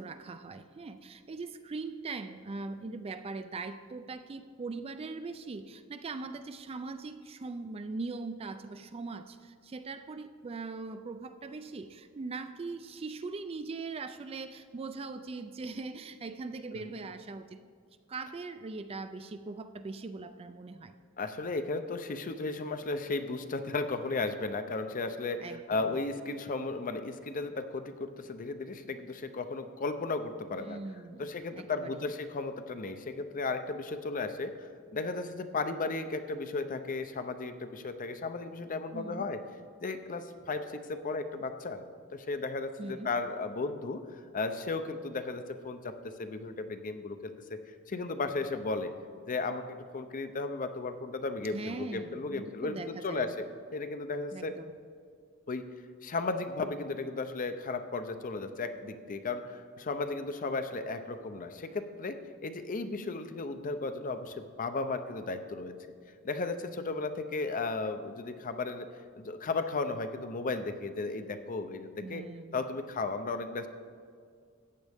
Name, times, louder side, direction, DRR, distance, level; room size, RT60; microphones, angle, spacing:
voice 1, 0.0-17.6 18.1-21.0 25.4-26.0 30.7-32.0 38.9-39.3 42.8-43.1 51.5-53.3 54.3-54.7 72.0-72.6, right 3 dB, 30° right, 10 dB, 0.4 m, -41 dB
voice 2, 21.2-30.8 31.2-39.4 39.8-41.8 42.1-47.6 47.9-48.9 49.3-53.4 53.7-54.6 55.5-55.7 56.0-62.2 62.4-65.7 66.2-68.9 69.2-72.2 72.5-73.7, left 3 dB, 40° left, 9 dB, 0.6 m, -35 dB
14.0 x 8.5 x 3.5 m, 2.1 s
head